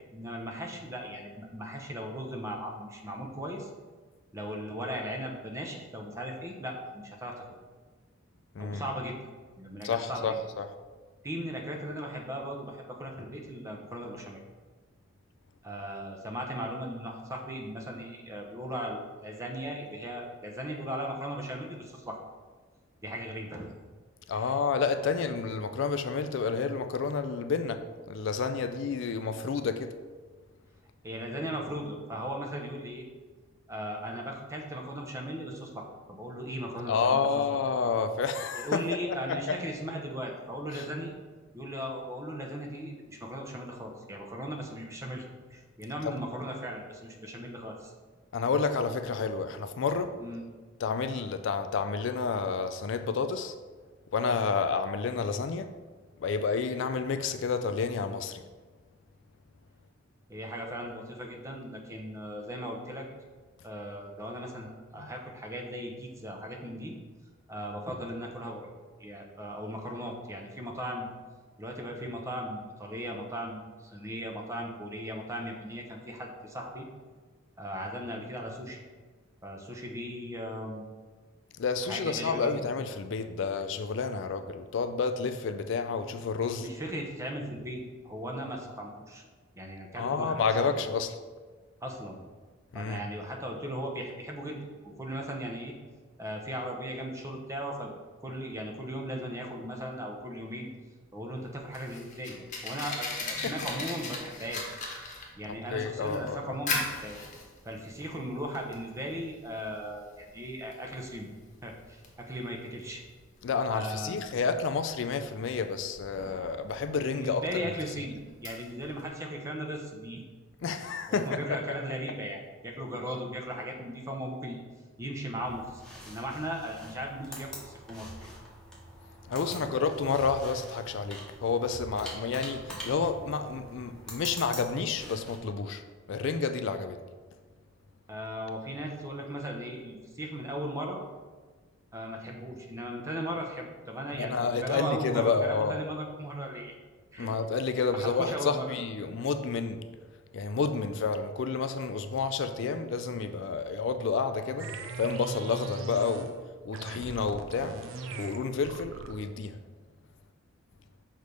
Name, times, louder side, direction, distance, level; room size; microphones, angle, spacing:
voice 1, 0.1-3.7 4.3-7.4 8.6-9.2 9.6-10.3 11.2-14.4 15.6-22.2 23.0-23.7 24.3-24.5 31.0-33.0 33.7-37.2 37.8-38.0 38.5-41.1 41.5-45.2 45.5-47.9 50.2-50.4 60.3-63.1 63.6-66.9 67.5-68.7 69.0-71.1 71.6-76.9 77.6-78.8 79.4-80.8 81.8-82.5 86.6-89.2 89.6-90.7 91.8-92.2 92.7-94.6 94.8-95.7 96.2-97.9 98.2-100.7 101.1-104.8 105.3-107.2 107.6-111.3 111.6-113.0 113.7-114.3 117.0-120.2 121.1-124.6 125.0-128.1 129.4-129.8 138.1-141.0 141.9-146.7 147.1-147.3 147.9-149.1, equal, 15° right, 0.8 m, -37 dB
voice 2, 9.8-10.7 24.3-29.9 36.9-38.8 39.1-39.6 40.7-40.8 46.0-46.2 48.3-50.1 50.8-53.5 54.1-55.7 56.2-58.4 65.0-65.1 81.6-86.7 90.0-91.1 92.7-93.0 103.4-103.5 105.5-106.5 113.4-117.4 120.6-121.6 129.3-135.8 136.1-137.0 144.2-145.8 147.2-149.8 150.3-154.7 155.0-156.4 156.6-157.8 158.2-159.6, left 5 dB, 65° left, 0.4 m, -30 dB
Fire, 101.4-119.1, left 3 dB, 40° left, 1.2 m, -40 dB
sound 1, 125.4-135.4, equal, 5° left, 1.3 m, -45 dB
sound 2, 154.6-156.4 156.7-159.3, right 3 dB, 85° right, 0.6 m, -39 dB
6.5 x 3.3 x 5.2 m
head